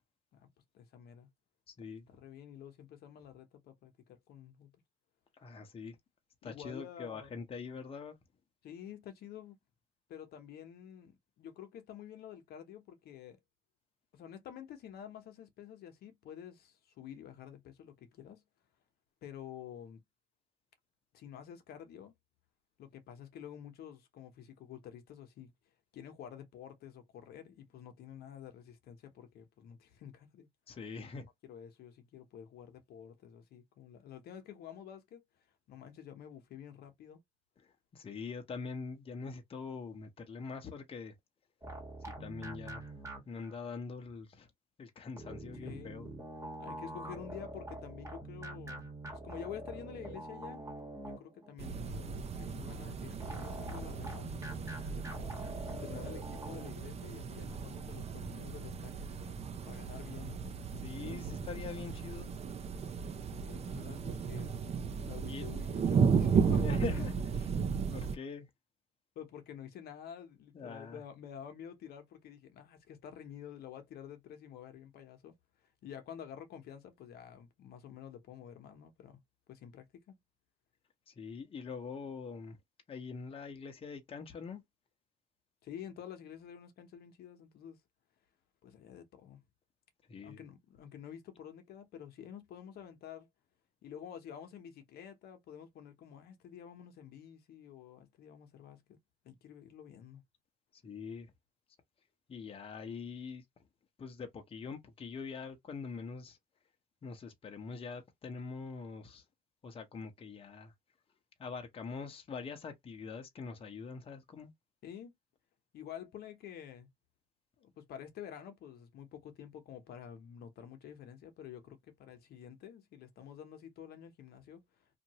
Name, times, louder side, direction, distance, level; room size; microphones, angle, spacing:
voice 1, 0.7-1.3 2.1-4.7 6.4-7.3 8.6-9.6 10.1-13.4 14.1-18.4 19.2-20.0 21.1-22.1 22.8-30.5 31.0-35.2 35.7-37.2 45.5-46.0 46.6-50.6 51.0-55.3 55.7-60.4 63.4-64.5 64.9-67.1 69.2-75.4 75.6-79.2 79.5-80.2 85.6-87.8 88.6-89.4 90.2-93.3 93.8-99.0 99.2-100.2 114.8-115.1 115.7-116.9 117.6-125.0, left 9 dB, 70° left, 0.9 m, -49 dB
voice 2, 1.8-2.2 5.4-6.0 6.4-8.2 30.7-31.2 37.9-41.1 42.1-43.0 43.3-44.5 44.8-46.1 60.8-62.4 65.3-65.5 66.6-68.5 70.5-71.0 81.1-82.6 82.9-84.6 90.1-90.4 100.7-101.3 102.3-103.4 104.0-106.4 107.0-109.2 109.6-110.7 111.4-114.5, left 5 dB, 35° left, 0.8 m, -44 dB
sound 1, 41.6-43.5 45.2-51.5 53.2-56.7, right 1 dB, 15° right, 1.5 m, -45 dB
sound 2, 51.6-68.2, right 6 dB, 40° right, 0.6 m, -35 dB
2.7 x 2.6 x 2.9 m
cardioid pair, 110°, 17 cm